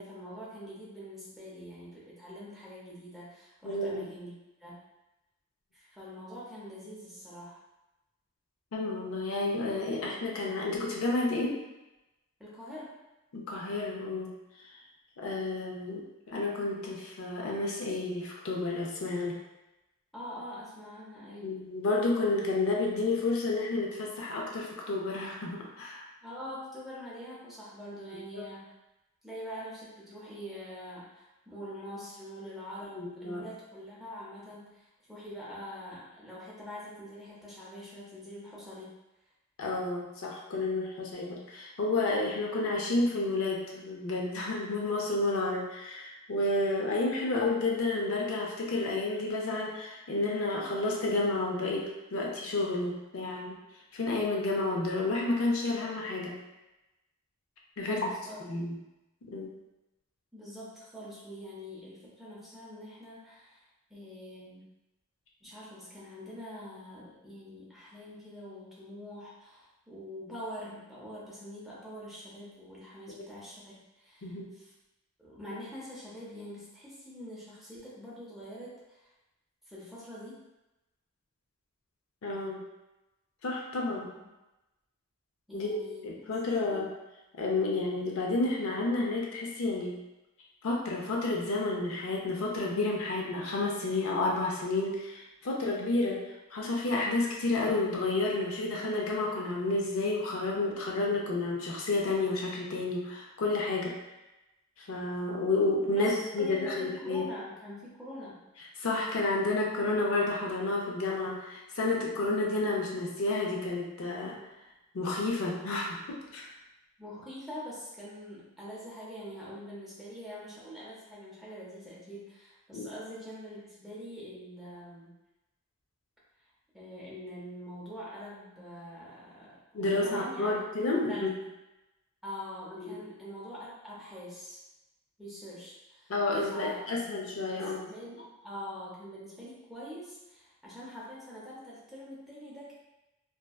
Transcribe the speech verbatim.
فالموضوع كان جديد بالنسبة لي يعني ب اتعلّمت حاجات جديدة، رُحت إمم. أماكن جديدة، فالموضوع كان لذيذ الصراحة. حلو والله، يعني آآ إحنا كان أنتِ كنتِ في جامعة إيه؟ القاهرة. القاهرة آه. آمم أنا كنت في MSA في أكتوبر لو تسمعي عنها. آه، آه، أسمع عنها أيوه. إمم، برضه كان كان ده بيدّيني فرصة إن إحنا نتفسّح أكتر في أكتوبر. آه، أكتوبر مليانة فُسح برضه، بالضبط. يعني تلاقي بقى نَفْسِك بتروحي مول مصر، مول العرب، المولات كلّها عامةً تروحي بقى لو حتّة بقى عايزة تنزلي حتّة شعبية شوية تنزلي الحُصري. آه، صح كُنّا بنروح الحُصري برضه. هو إحنا كُنّا عايشين في المولات بجد مول مصر ومول العرب، وأيام حلوة أوي بجد أنا لمّا بارجع أفتكر الأيام دي بازعل إن أنا خلّصت جامعة وبقيت دلوقتي شُغل وبتاع، فين أيام الجامعة والدرا الواحد ما كانش شايل هَم حاجة. غير بالضبط. إمم. بالضبط خالص، ويعني الفكرة نَفْسها إن إحنا آمم مش عارفة، بس كان عندنا يعني أحلام كده وطموح وpower power باسميه بقى power الشباب والحماس بتاع الشباب. اهم. ف مع إن إحنا لسه شباب يعني، بس تحسّي إن شخصيتِك برضه اتغيّرت في الفترة دي؟ آه، صح طبعًا. دي يعني فترة آمم يعني بعدين إحنا قعدنا هناك تحسّي يعني فترة فترة زمن من حياتنا، فترة كبيرة من حياتنا خمس سنين أو أربع سنين، فترة كبيرة حصل فيها أحداث كتيرة أوي واتغيّرنا، شوفي دخلنا الجامعة كُنّا عاملين إزاي وخرجنا اتخرّجنا كُنّا شخصية تانية وشكل تاني وكل حاجة، ف و وناس بس جديدة كان دخلت حياتنا. كورونا، كان في كورونا. صح كان عندنا الكورونا برضه حضرناها في الجامعة، سنة الكورونا دي أنا مش ناسياها دي كانت مخيفة. مخيفة، بس كان ألذ حاجة يعني هاقول بالنسبة لي، هي مش هاقول ألذ حاجة، مش حاجة لذيذة أكيد، بس قصدي كان بالنسبة لي ال آمم آآ إن الموضوع قَلَب هو دراسة عن زمان يعني بُعد وكده؟ اهم. كارثة. آه، إمم. وكان الموضوع قَلَب أبحاث research. آه، إذ بقت فكان أسهل شوية آه. بالنسبة لي آه، كان بالنسبة لي كويس عشان حرفيًا سَنة تالتة الترم التاني ده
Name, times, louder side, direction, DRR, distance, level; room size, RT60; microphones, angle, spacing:
voice 1, 0.0-4.3 4.6-4.8 5.7-7.6 12.4-12.9 20.1-21.6 26.2-28.7 29.2-38.9 57.9-58.4 60.3-63.6 63.9-64.7 65.4-74.7 75.2-79.1 79.7-80.4 84.1-84.2 85.5-86.3 86.7-86.8 106.0-108.4 117.0-125.1 126.7-130.6 130.9-131.5 132.2-134.6 135.2-136.1 136.5-136.9 137.5-142.7, equal, ahead, -8 dB, 0.6 m, -44 dB
voice 2, 3.6-4.1 8.7-11.6 13.3-14.3 14.6-14.7 15.2-19.4 21.4-26.1 28.3-28.4 32.9-33.5 39.6-53.6 53.9-56.4 57.8-58.1 58.4-58.8 59.2-59.5 74.2-74.5 82.2-82.6 83.4-84.1 85.5-86.9 87.4-90.0 90.6-96.2 96.5-104.0 104.9-107.3 108.8-114.4 114.9-116.5 122.7-122.9 129.7-131.3 132.8-132.9 136.1-137.9, left 2 dB, 75° left, -1 dB, 0.5 m, -30 dB
2.6 x 2.2 x 2.3 m, 0.98 s
head